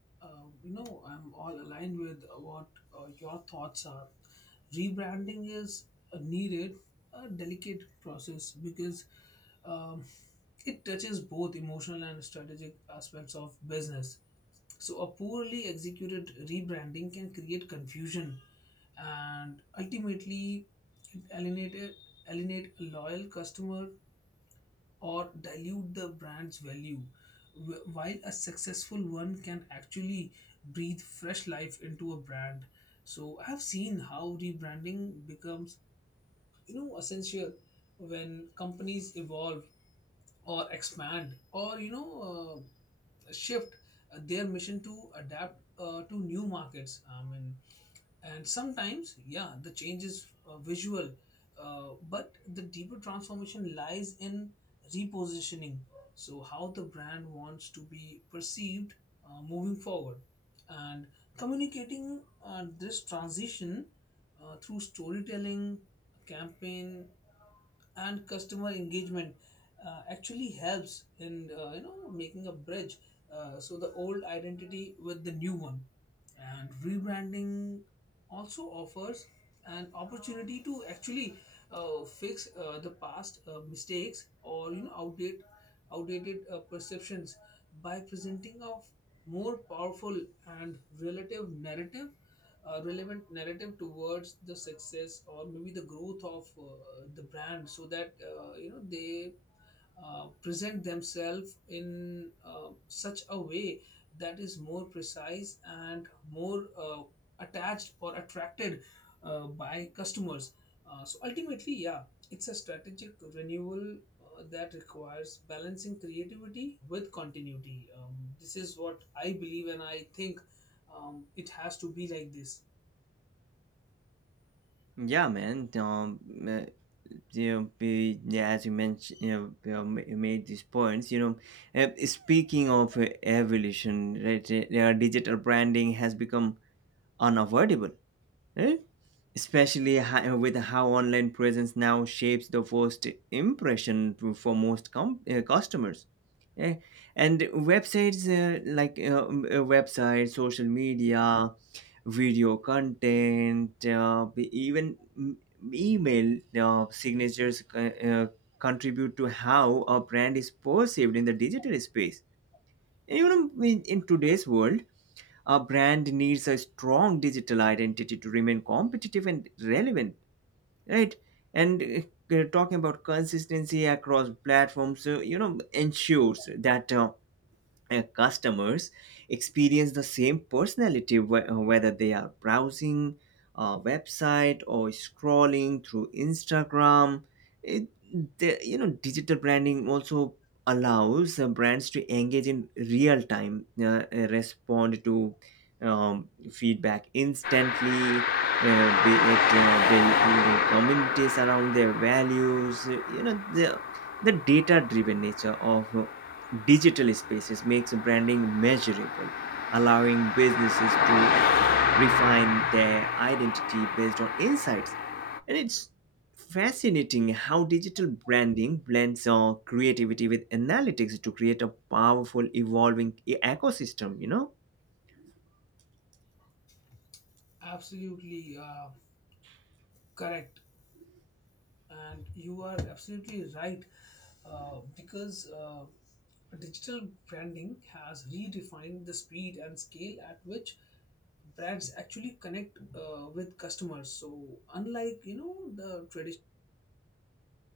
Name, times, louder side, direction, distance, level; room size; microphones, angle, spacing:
voice 1, 0.2-2.7 2.9-5.8 6.1-6.8 7.1-10.2 10.6-14.2 14.8-18.5 19.0-20.6 21.1-24.0 25.0-35.7 36.7-37.6 38.0-39.7 40.4-42.7 43.2-43.7 44.1-47.9 48.2-51.2 51.6-54.5 54.8-59.0 59.2-60.2 60.7-61.1 61.3-63.9 64.4-65.9 66.3-67.1 67.4-67.6 68.0-69.5 69.8-73.0 73.3-75.9 76.4-77.8 78.3-79.3 79.6-88.8 89.3-92.1 92.6-99.4 100.0-107.1 107.4-110.5 110.8-120.4 120.9-122.6 129.1-129.4 202.8-202.9 210.6-210.7 227.6-229.0 230.2-230.5 231.9-235.9 236.5-240.7 241.4-246.4, left 1 dB, 20° left, 0.8 m, -41 dB
voice 2, 125.0-126.7 127.1-136.5 137.2-137.9 138.6-138.8 139.4-146.0 146.6-146.8 147.2-151.5 152.1-155.4 155.6-158.3 158.6-162.2 163.1-164.8 165.5-170.1 170.9-171.1 171.5-172.0 172.3-177.1 177.9-183.1 183.6-187.2 187.6-190.3 190.7-195.3 195.8-198.3 198.6-203.8 204.2-206.1 206.5-209.3 209.7-211.3 211.9-214.8 215.5-215.9 216.5-224.5, right 6 dB, 75° right, 0.4 m, -26 dB
sound 1, 197.4-215.4, left 7 dB, 50° left, 0.4 m, -27 dB
4.3 x 2.2 x 3.7 m
head